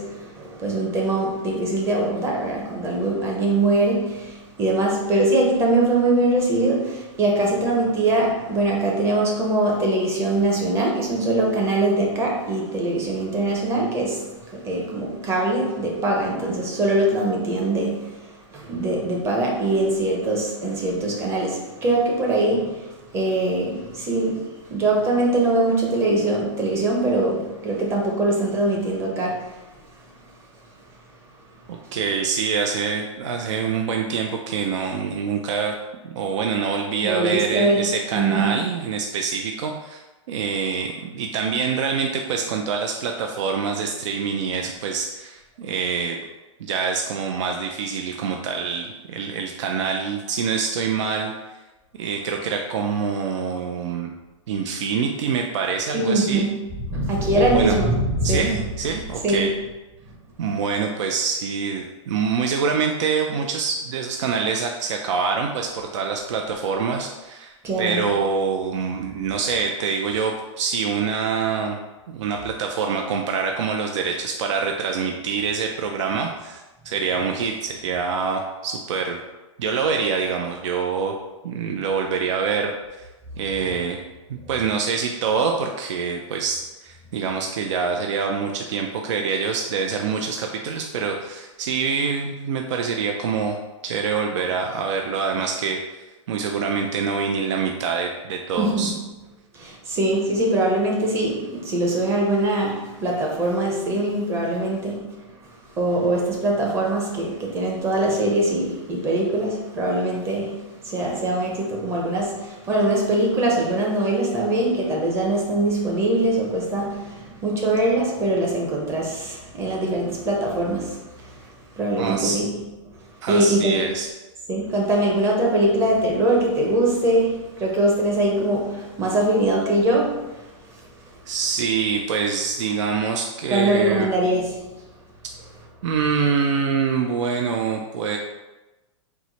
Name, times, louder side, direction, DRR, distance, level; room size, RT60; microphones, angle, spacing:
voice 1, 0.0-29.7 37.0-37.8 38.1-38.6 55.9-58.5 59.2-59.5 67.6-68.1 98.6-98.9 99.5-105.2 105.8-121.5 121.8-122.5 123.3-123.9 124.5-130.4 130.7-130.8 133.5-134.8, right 2 dB, 15° right, -1 dB, 0.7 m, -22 dB
voice 2, 31.7-35.8 36.0-46.2 46.6-51.3 52.0-54.1 54.5-56.5 57.3-57.8 58.2-59.5 60.4-71.8 72.1-79.2 79.6-81.2 81.4-82.7 83.0-83.1 83.4-84.0 84.3-93.6 93.8-95.8 96.3-98.9 122.0-122.4 123.2-124.1 131.3-134.1 135.8-138.2, right 5 dB, 70° right, 2 dB, 0.4 m, -25 dB
4.5 x 2.1 x 4.0 m, 1.1 s
hypercardioid pair, 155°, 16 cm